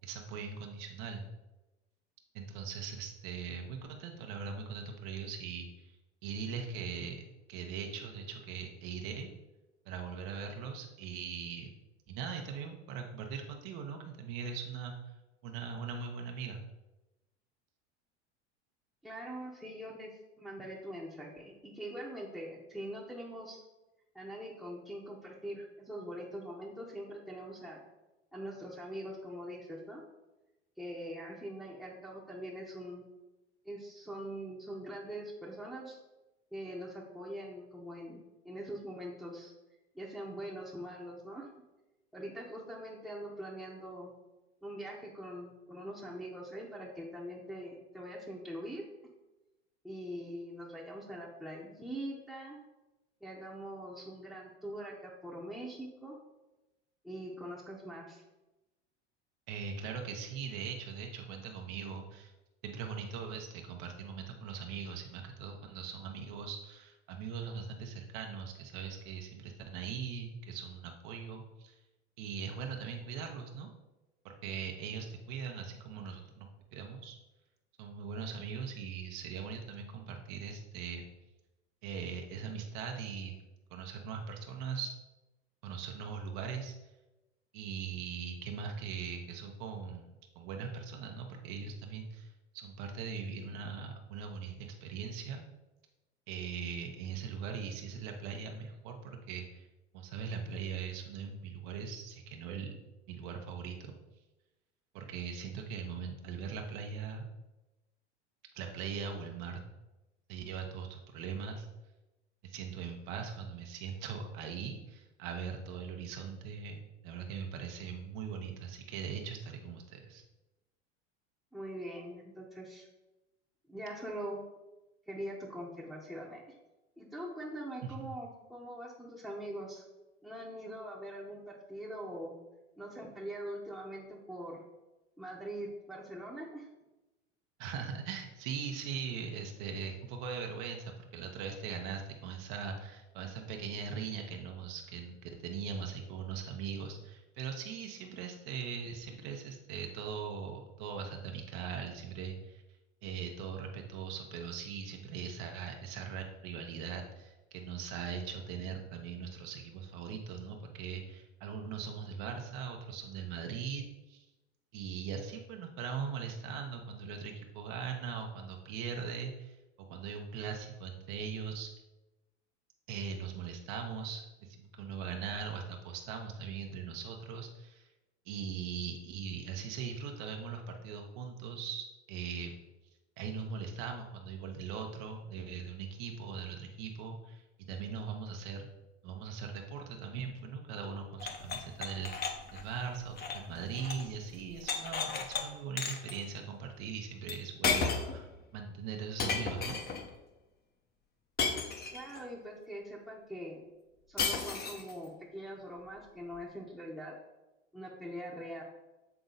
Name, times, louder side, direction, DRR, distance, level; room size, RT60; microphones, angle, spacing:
voice 1, 0.0-1.3 2.3-5.9 6.2-7.2 7.5-9.3 9.9-11.7 12.1-15.0 15.4-16.6 59.5-62.3 62.6-71.7 72.2-73.7 74.2-77.2 77.8-81.1 81.8-83.3 83.7-84.9 85.6-86.7 87.5-95.4 96.3-99.7 99.9-102.7 103.1-103.9 104.9-107.2 108.5-109.6 110.3-111.7 112.4-120.2 127.8-127.9 137.6-152.6 153.0-164.2 164.7-171.7 172.9-177.9 178.3-182.5 183.2-187.4 187.7-188.7 189.0-198.3 198.5-199.8, right 6 dB, 60° right, 3 dB, 1.0 m, -40 dB
voice 2, 19.0-20.1 20.4-23.6 24.1-27.8 28.3-30.0 30.8-33.0 33.6-36.0 36.5-39.5 39.9-41.5 42.1-44.1 44.6-48.8 49.8-52.6 53.2-56.2 57.0-58.2 121.5-122.9 123.7-124.4 125.1-126.4 127.0-129.8 130.2-132.3 132.8-134.6 135.2-136.7 201.9-203.6 204.1-207.1 207.7-208.6, equal, ahead, -6 dB, 1.0 m, -43 dB
sound 1, 191.2-194.1 194.4-195.4 195.8-196.2 197.3-197.4 197.6-198.2 199.2-200.1 201.4-202.2 204.2-204.9, left 5 dB, 30° left, 0.9 m, -34 dB
6.9 x 3.9 x 3.9 m, 1.0 s
hypercardioid pair, 90°, 34 cm